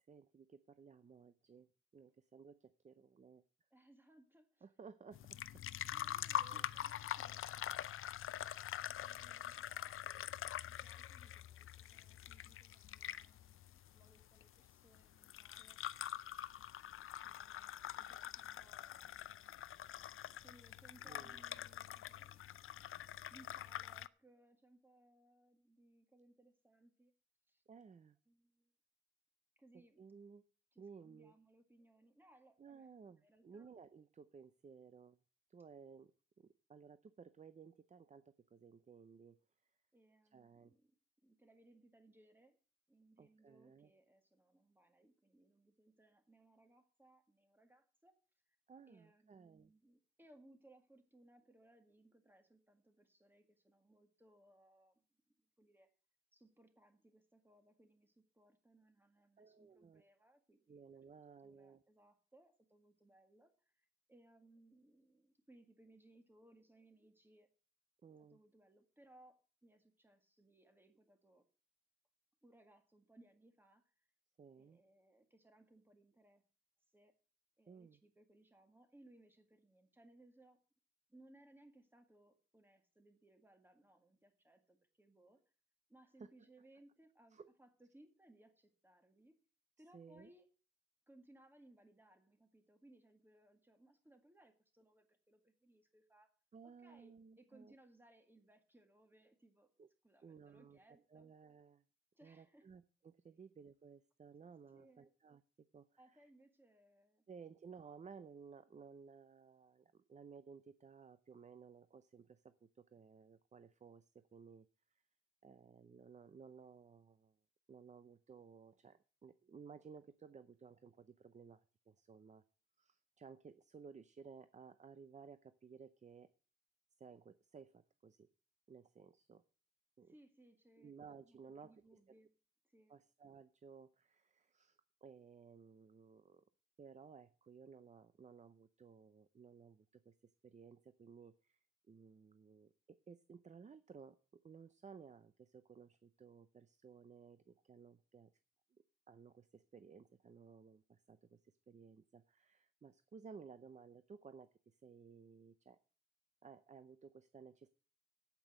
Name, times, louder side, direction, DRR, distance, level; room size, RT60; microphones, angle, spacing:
voice 1, 0.1-3.4 4.6-5.4 6.5-6.7 21.0-21.4 27.7-28.2 30.0-30.4 30.8-31.3 32.6-35.2 35.5-36.1 36.4-39.4 40.3-40.7 43.2-43.9 48.7-49.7 59.4-60.0 60.7-61.8 68.0-68.4 74.4-74.8 77.7-78.0 86.2-86.3 87.3-87.5 89.9-90.3 96.5-97.8 99.8-99.9 100.2-101.8 102.2-106.0 107.3-115.0 115.4-117.4 117.7-122.4 122.8-126.3 127.0-128.3 128.7-129.4 130.0-130.1 130.8-132.2 132.9-136.4 136.8-141.6 141.9-148.3 149.1-155.8 156.4-157.7, right 6 dB, 35° right, 13 dB, 0.6 m, -58 dB
voice 2, 3.7-4.7 5.9-10.4 10.7-15.8 16.8-16.9 17.2-19.2 20.4-27.1 27.5-27.6 28.3-28.7 29.6-30.1 30.7-32.9 33.2-33.7 39.9-41.0 41.2-42.6 42.9-48.2 48.5-48.6 48.8-55.9 56.3-60.8 61.4-67.5 68.2-71.5 72.4-74.1 74.5-76.4 76.9-77.1 77.6-80.6 81.1-85.4 85.9-89.3 89.8-90.5 91.1-96.3 96.6-99.7 100.0-101.3 102.1-102.7 104.7-105.1 106.0-107.3 130.1-130.9 131.2-132.3 132.6-132.9, right 1 dB, 10° right, 6 dB, 2.0 m, -67 dB
sound 1, 5.1-24.1, left 11 dB, 85° left, 0.5 m, -45 dB
9.0 x 8.3 x 8.8 m, 0.40 s
wide cardioid pair, 145°, 21 cm